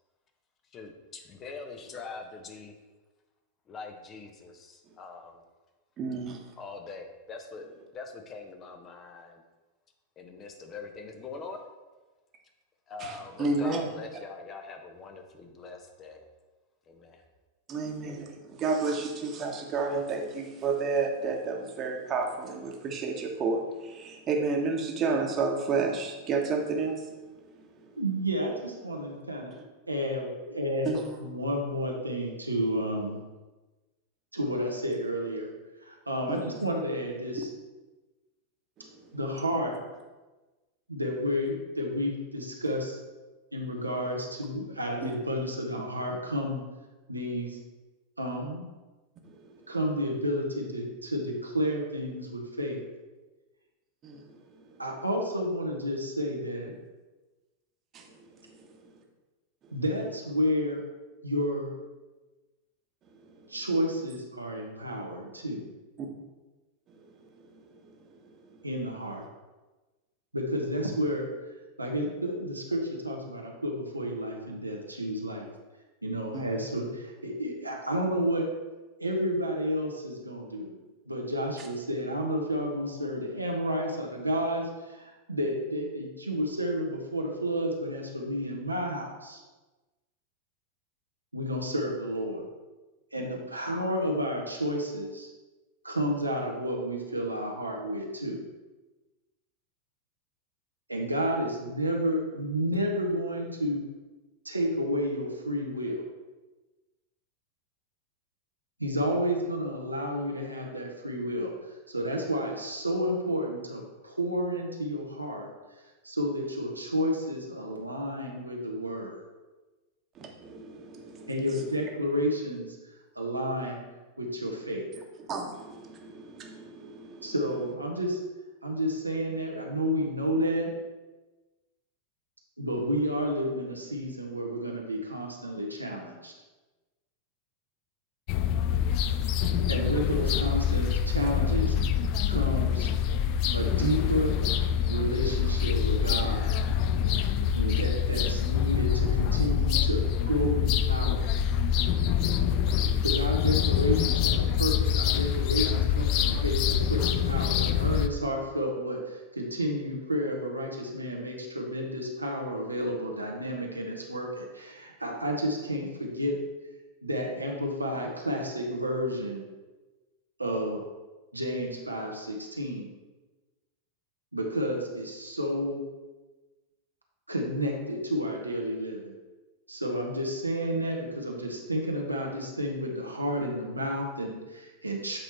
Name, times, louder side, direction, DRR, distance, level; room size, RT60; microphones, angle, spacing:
voice 1, 0.7-2.8 3.7-5.4 6.6-7.7 7.9-9.4 10.2-11.6 12.9-16.3 16.9-17.2, left 4 dB, 25° left, 4 dB, 1.0 m, -43 dB
voice 2, 6.0-6.4 13.0-13.1 13.4-13.9 17.7-27.1 29.5-29.6 30.8-31.0 36.3-36.6 45.0-45.1 49.2-49.3 54.0-54.2 54.7-54.8 57.9-58.1 67.3-67.4 67.7-67.8 76.3-76.5 120.2-121.3 125.3-127.3, right 4 dB, 30° right, 1 dB, 1.3 m, -31 dB
voice 3, 28.0-29.5 29.9-33.2 34.3-35.5 35.8-37.5 39.1-39.8 40.9-43.0 43.5-46.6 47.1-47.6 48.2-48.6 49.7-52.8 54.8-56.7 59.7-60.8 61.2-61.7 63.5-65.7 68.6-69.2 70.3-71.3 71.8-75.5 76.0-78.5 79.0-80.8 81.1-89.4 91.3-92.5 93.1-95.3 95.8-98.4 100.9-103.8 104.4-106.0 108.8-111.5 111.9-115.5 116.0-119.2 121.3-122.8 123.1-123.8 124.2-124.8 127.2-128.2 128.6-130.7 132.6-136.3 139.7-141.8 142.3-142.9 143.5-144.4 144.9-146.5 147.5-151.2 153.0-166.3 167.0-169.5 170.4-170.8 171.3-172.9 174.3-175.8 177.3-179.1 179.7-185.2, equal, 85° right, 0 dB, 1.1 m, -31 dB
Cuxhaven Alte Liebe, 138.3-158.1, left 9 dB, 45° left, 0.4 m, -26 dB
7.9 x 4.5 x 4.4 m, 1.2 s
figure-of-eight pair, 90°, 0 cm